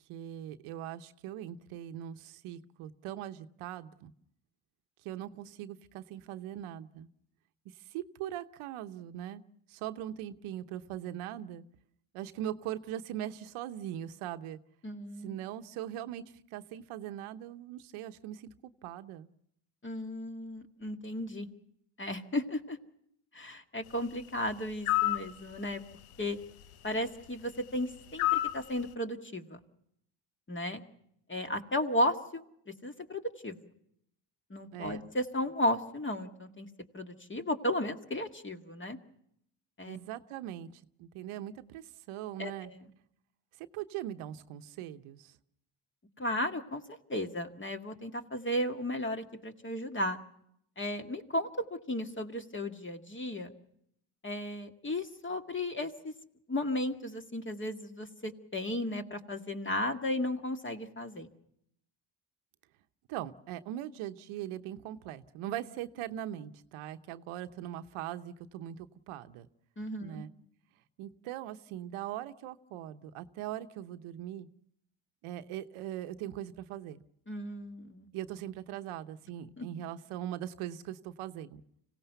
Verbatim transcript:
Que eu acho que eu entrei num ciclo tão agitado que eu não consigo ficar sem fazer nada. E se por acaso, né, sobra um tempinho para eu fazer nada, eu acho que meu corpo já se mexe sozinho, sabe? Hum. Senão, se eu realmente ficar sem fazer nada, eu não sei, eu acho que eu me sinto culpada. Hum, entendi. É. É complicado isso mesmo, né, porque parece que você tem sempre que estar sendo produtiva, né. Eh, até o ócio precisa ser produtivo, não É, pode ser só um ócio não, então tem que ser produtivo ou pelo menos criativo, né. É, exatamente, entendeu? É muita pressão, né? Você podia me dar uns conselhos? claro, com certeza, né, eu vou tentar fazer o melhor aqui para te ajudar. Eh, me conta um pouquinho sobre o seu dia a dia. Eh, e sobre esses momentos, assim, que às vezes você tem, né, para fazer nada e não consegue fazer. Então, é, o meu dia a dia ele é bem completo. Não vai ser eternamente, tá? É que agora eu tô numa fase que eu tô muito ocupada, né? Uhum. Então, assim, da hora que eu acordo até a hora que eu vou dormir, é, é, é, eu tenho coisa para fazer. Hum. E eu tô sempre atrasada, assim, em relação a uma das coisas que eu estou fazendo.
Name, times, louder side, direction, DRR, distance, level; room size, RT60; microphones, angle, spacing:
voice 1, 0.1-4.1 5.0-7.1 7.9-9.4 9.7-11.6 12.1-14.6 15.2-16.2 16.5-18.5 18.8-19.3 34.7-35.1 39.9-42.7 43.7-45.3 63.1-69.5 70.0-70.3 71.0-74.5 75.2-77.0 78.1-81.6, right 12 dB, 85° right, 10 dB, 1.0 m, -40 dB
voice 2, 14.8-15.4 19.8-21.5 22.0-22.8 23.3-25.8 26.2-26.4 26.8-29.6 30.5-30.8 31.3-33.6 34.5-36.7 36.9-39.0 39.8-40.0 42.4-42.9 46.2-50.2 50.8-53.5 54.2-56.1 56.5-61.3 69.8-70.3 77.3-78.1 79.6-79.7, left 1 dB, 25° left, 6 dB, 2.0 m, -34 dB
sound 1, 24.9-25.3 28.2-28.6, left 16 dB, 85° left, 0.9 m, -27 dB
25.5 x 17.0 x 6.8 m, 0.73 s
supercardioid pair, 80°, 49 cm